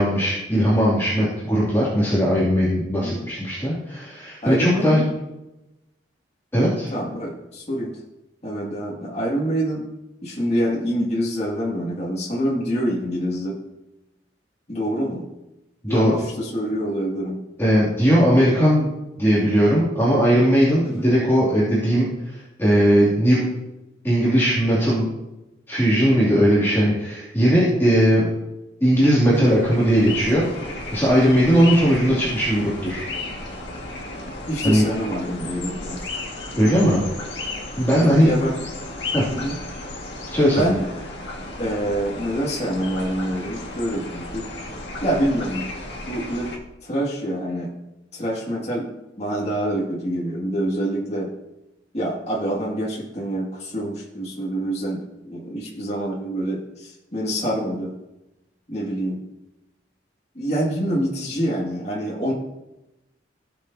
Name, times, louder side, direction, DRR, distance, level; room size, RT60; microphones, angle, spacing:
voice 1, 0.0-5.0 6.5-6.9 15.8-16.2 17.6-18.9 19.2-23.4 24.0-25.1 25.7-28.3 28.8-33.0 34.6-34.9 36.5-37.0 37.8-38.3 39.1-39.3 40.3-40.6, equal, 15° left, -9 dB, 2.5 m, -18 dB
voice 2, 4.4-5.1 6.9-8.0 8.4-9.8 10.2-13.6 14.7-15.3 15.9-17.4 20.8-21.1 34.5-36.0 37.9-38.5 39.3-39.6 40.5-40.9 41.6-44.5 45.0-45.7 46.1-46.5 46.8-47.7 48.1-48.9 49.2-51.3 51.9-57.9 58.7-59.2 60.3-62.3, right 1 dB, 40° left, -4 dB, 2.1 m, -26 dB
sound 1, 29.3-46.6, left 2 dB, 75° left, 1.8 m, -34 dB
16.5 x 6.8 x 2.8 m, 0.95 s
head